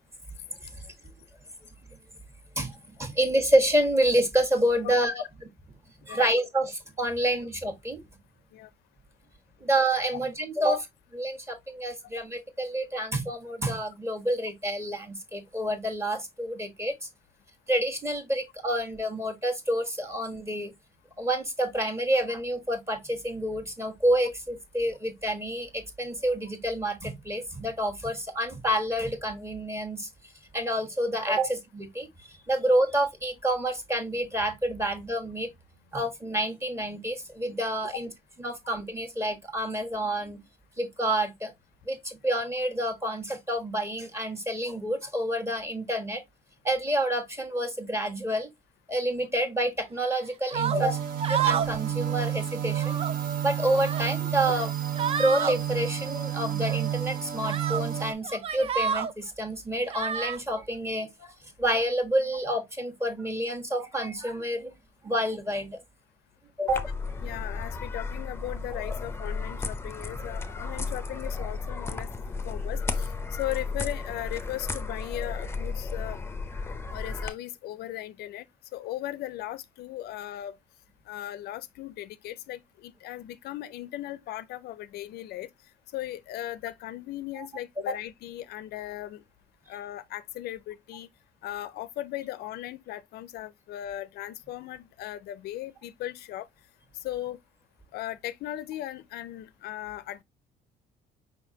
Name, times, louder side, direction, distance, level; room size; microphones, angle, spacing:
voice 1, 3.0-5.2 6.0-8.0 9.6-10.8 11.2-16.9 17.7-20.7 21.2-30.1 30.5-35.5 35.9-38.1 38.4-40.4 40.8-41.5 41.9-46.2 46.6-48.5 48.9-50.9 51.4-53.0 53.4-54.7 55.2-61.3 61.6-64.7 65.0-65.8 66.6-66.8 87.4-87.5, right 1 dB, 15° right, 1.4 m, -28 dB
voice 2, 4.8-5.2 6.1-6.3 8.5-8.7 10.7-10.8 50.8-51.0 54.5-54.6 66.6-66.8 67.2-76.2 76.9-78.5 78.7-80.6 81.1-85.5 85.9-89.2 89.7-91.1 91.4-96.5 97.0-97.4 97.9-100.2, left 14 dB, 70° left, 0.4 m, -37 dB
sound 1, 50.5-50.8 51.2-51.8 52.1-52.3 52.7-53.1 53.6-54.1 54.5-54.7 55.0-55.5 56.6-56.8 57.4-57.8 58.2-59.1 59.9-60.4, right 7 dB, 35° right, 0.4 m, -29 dB
sound 2, 50.5-58.1, right 10 dB, 60° right, 1.0 m, -30 dB
sound 3, 66.7-77.3, left 4 dB, 15° left, 0.6 m, -34 dB
5.1 x 3.4 x 2.7 m
cardioid pair, 110°, 17 cm